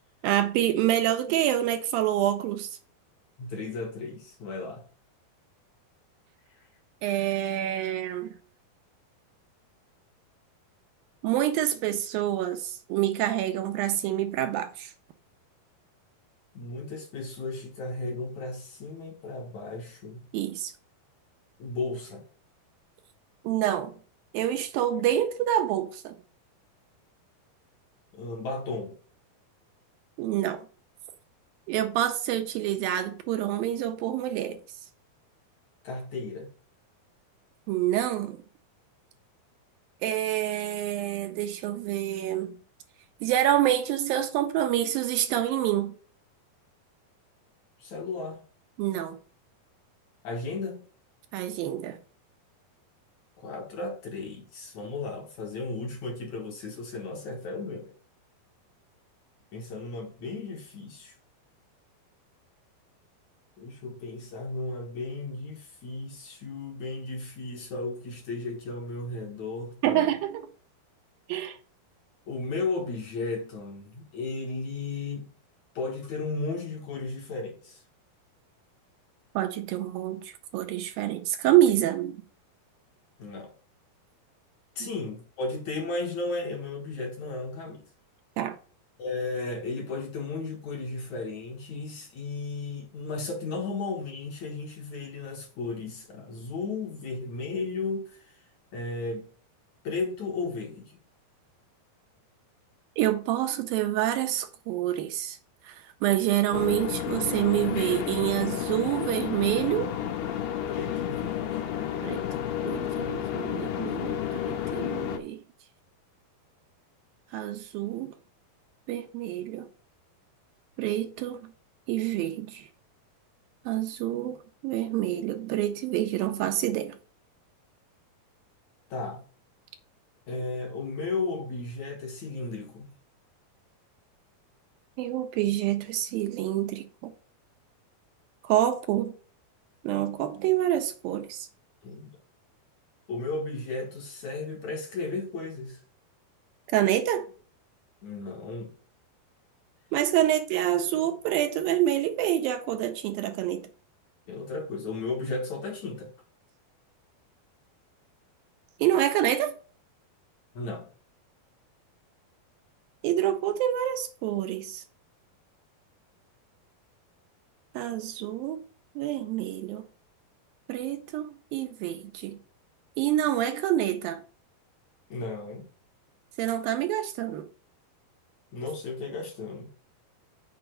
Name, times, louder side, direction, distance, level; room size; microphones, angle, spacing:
voice 1, 0.2-2.7 7.0-8.3 11.2-14.9 20.3-20.7 23.4-23.9 24.3-26.2 30.2-30.7 31.7-34.6 37.7-38.4 40.0-42.6 43.2-45.9 48.8-49.2 51.3-52.0 69.8-70.4 71.3-71.6 79.4-82.1 88.4-88.6 103.0-105.4 105.7-105.8 106.0-109.9 112.0-112.2 112.6-115.4 117.3-118.1 118.9-119.7 120.8-121.5 121.9-122.7 123.7-124.4 124.6-126.9 135.0-137.1 138.4-139.1 139.8-141.5 146.7-147.3 149.9-153.6 158.8-159.5 163.0-164.8 167.7-168.6 169.0-169.9 170.7-172.4 173.0-174.2 176.4-177.5, right 12 dB, 75° right, 2.4 m, -27 dB
voice 2, 3.4-4.8 16.5-20.2 21.6-22.2 28.1-29.0 35.8-36.5 47.8-48.4 50.2-50.8 53.4-57.9 59.5-61.2 63.6-70.2 72.3-75.3 75.8-77.8 83.2-83.5 84.8-87.8 89.0-98.2 98.7-99.3 99.8-101.0 110.7-111.6 128.9-129.2 130.3-132.9 141.8-142.2 143.1-145.8 148.0-148.8 154.3-156.1 160.5-160.9 175.1-175.7 178.5-179.7, left 3 dB, 60° left, 2.3 m, -34 dB
sound 1, 106.5-115.2, left 10 dB, 85° left, 3.2 m, -31 dB
7.0 x 4.9 x 6.3 m
omnidirectional pair, 4.4 m